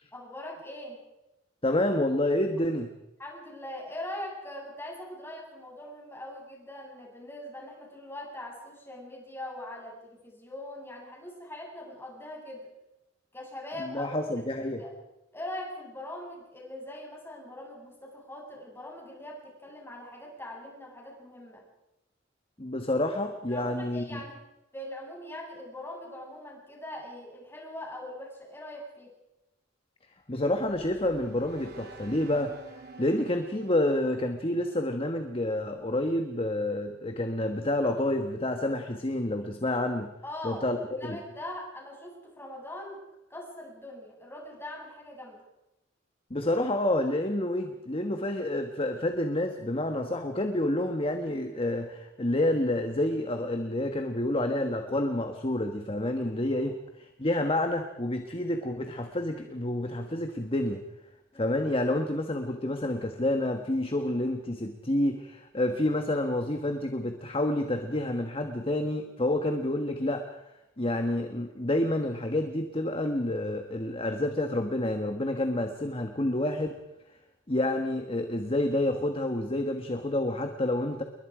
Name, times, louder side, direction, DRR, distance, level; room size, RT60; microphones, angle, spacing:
voice 1, 0.1-1.0 3.2-12.7 13.3-14.4 14.7-14.9 15.3-21.6 23.2-24.4 24.7-29.1 32.9-33.1 40.2-43.0 43.3-45.4 61.3-61.6, left 1 dB, 15° left, -2 dB, 7.9 m, -42 dB
voice 2, 1.6-2.9 13.8-14.8 22.6-24.2 30.3-32.5 33.0-40.1 40.4-41.2 46.3-60.8 61.3-70.4 70.8-76.8 77.5-81.0, left 1 dB, 30° left, 6 dB, 1.5 m, -29 dB
sound 1, 30.5-35.6, right 3 dB, 55° right, 3.2 m, -51 dB
29.0 x 22.0 x 5.0 m, 0.92 s
head